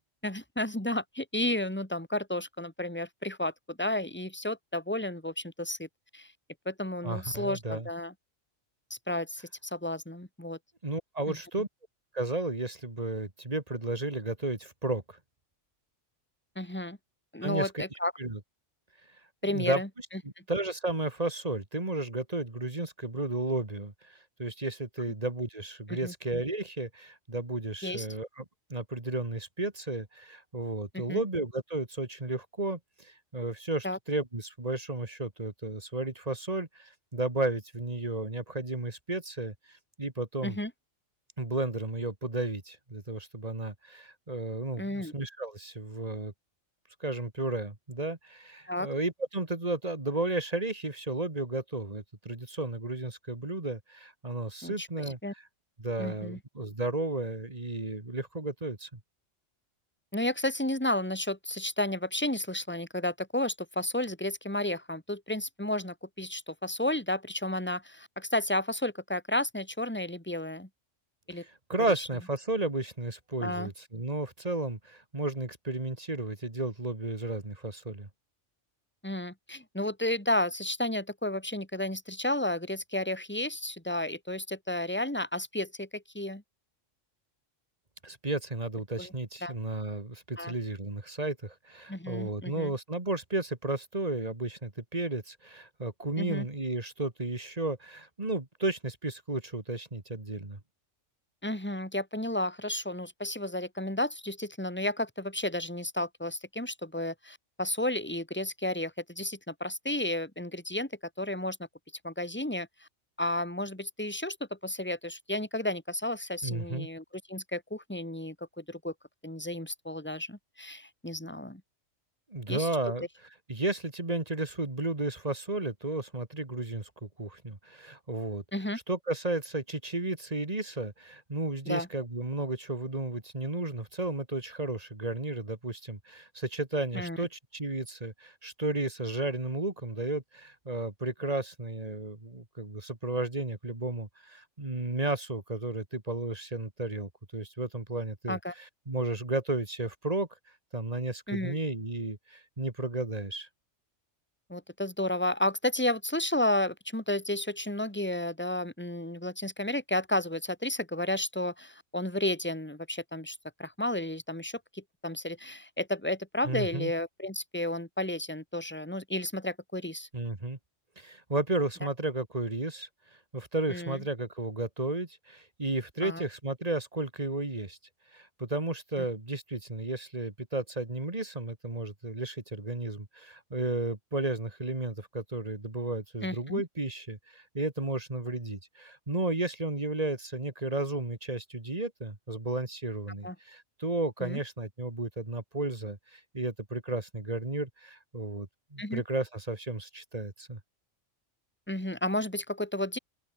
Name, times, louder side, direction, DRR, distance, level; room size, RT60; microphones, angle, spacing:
voice 1, 0.2-5.9 6.1-6.3 6.7-8.1 9.1-10.6 11.3-11.4 16.6-17.0 17.3-18.1 19.4-19.9 25.9-26.1 27.8-28.1 30.9-31.3 33.8-34.0 40.4-40.7 44.8-45.1 48.7-48.9 54.6-54.9 55.2-55.3 56.0-56.4 60.1-70.7 71.3-71.4 72.0-72.1 73.4-73.7 79.0-86.4 89.0-89.1 89.4-89.5 90.4-90.5 91.9-92.7 96.2-96.5 101.4-110.9 111.2-111.6 112.0-112.9 113.2-118.9 119.2-121.6 122.5-122.7 128.5-128.8 131.7-131.9 136.9-137.3 148.3-148.5 151.3-151.6 154.5-170.1 173.7-174.0 176.0-176.2 179.0-179.1 186.2-186.6 193.2-193.4 194.2-194.4 198.8-199.0 201.7-203.0, left 1 dB, 10° left, 3.7 m, -32 dB
voice 2, 7.0-7.9 10.8-11.7 12.1-15.2 17.4-17.8 18.2-18.4 19.4-19.8 20.2-28.4 28.7-40.6 41.4-46.3 47.0-55.2 55.8-58.9 71.3-78.1 88.0-100.6 116.4-116.9 122.3-123.1 123.5-128.4 128.9-148.4 148.9-150.3 150.7-153.5 166.4-166.9 170.1-170.6 171.0-172.9 173.3-177.8 178.1-200.6, right 2 dB, 30° right, 2.7 m, -33 dB
open air
omnidirectional pair, 1.3 m